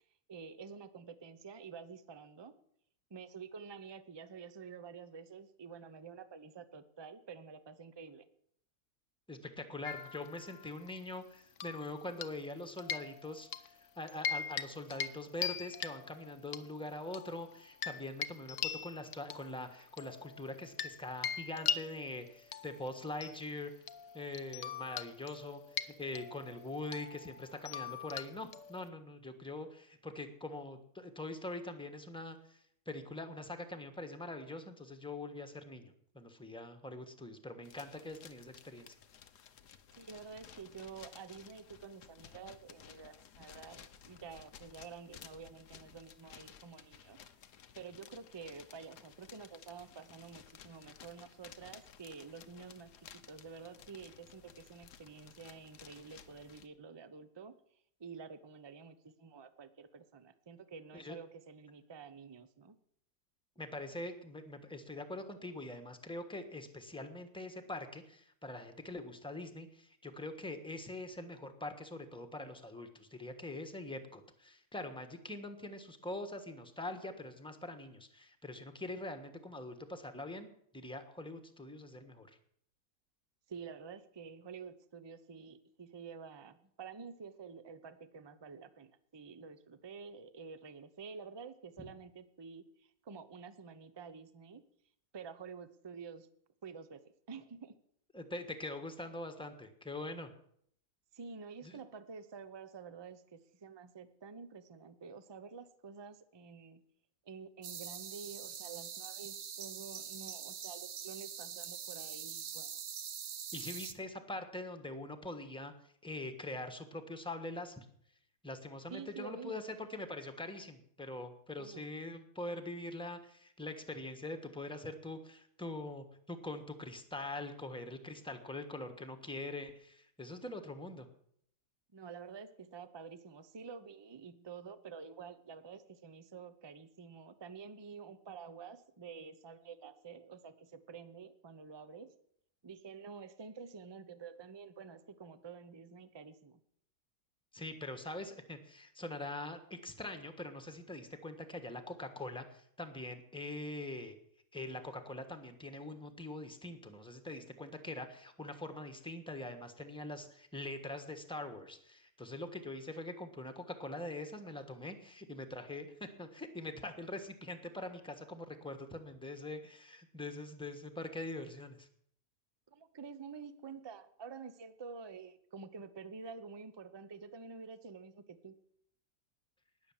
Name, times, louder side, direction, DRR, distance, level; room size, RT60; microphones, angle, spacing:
voice 1, 0.3-2.5 3.1-8.3 39.9-47.2 47.8-57.5 58.0-62.8 83.5-94.6 95.1-96.3 96.6-97.7 101.1-106.8 107.3-112.7 118.9-119.6 121.6-121.8 131.9-142.1 142.6-146.6 172.7-178.5, right 5 dB, 30° right, 13 dB, 0.5 m, -49 dB
voice 2, 9.3-23.7 24.1-39.0 60.9-61.2 63.6-82.4 98.1-100.3 101.6-101.8 113.5-117.9 118.4-131.1 147.5-154.2 154.5-171.9, left 2 dB, 5° left, 7 dB, 1.1 m, -44 dB
sound 1, 9.8-10.9 11.6-12.5 12.8-13.7 14.1-14.6 14.9-15.1 15.4-16.6 17.1-21.0 21.2-28.9, left 8 dB, 60° left, 1.1 m, -41 dB
Paper sound, 37.6-56.7, left 9 dB, 90° left, 1.5 m, -57 dB
sound 2, 107.6-113.9, right 8 dB, 55° right, 1.1 m, -44 dB
19.5 x 7.2 x 7.2 m, 0.68 s
omnidirectional pair, 1.7 m